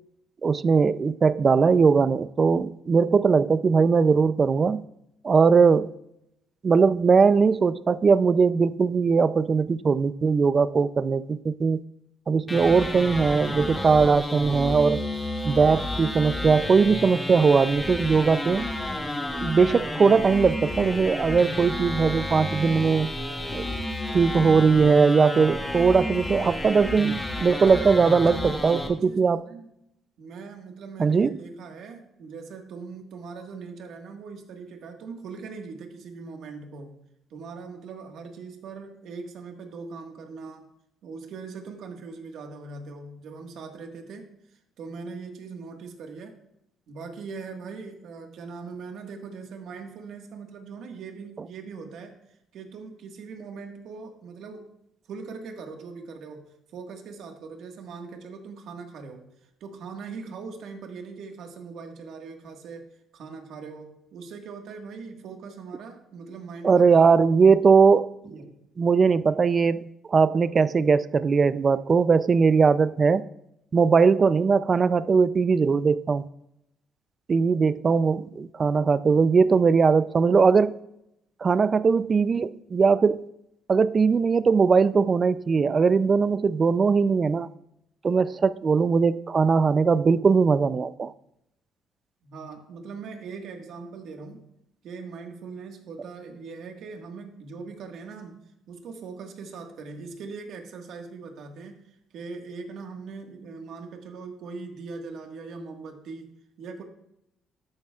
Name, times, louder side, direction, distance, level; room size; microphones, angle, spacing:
voice 1, 0.4-4.8 5.2-5.9 6.6-11.8 12.3-15.0 15.4-18.7 19.4-23.1 23.5-23.8 24.1-29.4 31.0-31.3 66.6-68.1 68.8-73.2 73.7-76.2 77.3-80.7 81.4-83.2 83.7-87.5 88.0-91.1, right 5 dB, 35° right, 0.4 m, -20 dB
sound 1, 12.5-28.9, left 1 dB, 15° left, 1.5 m, -31 dB
voice 2, 27.5-29.7 30.2-36.9 37.3-40.7 41.0-46.4 46.9-52.2 52.5-54.7 55.1-56.5 56.7-59.3 59.6-67.0 68.2-68.6 92.2-94.4 94.8-106.8, right 4 dB, 70° right, 1.6 m, -41 dB
13.0 x 9.8 x 2.4 m
cardioid pair, 90°, 0 cm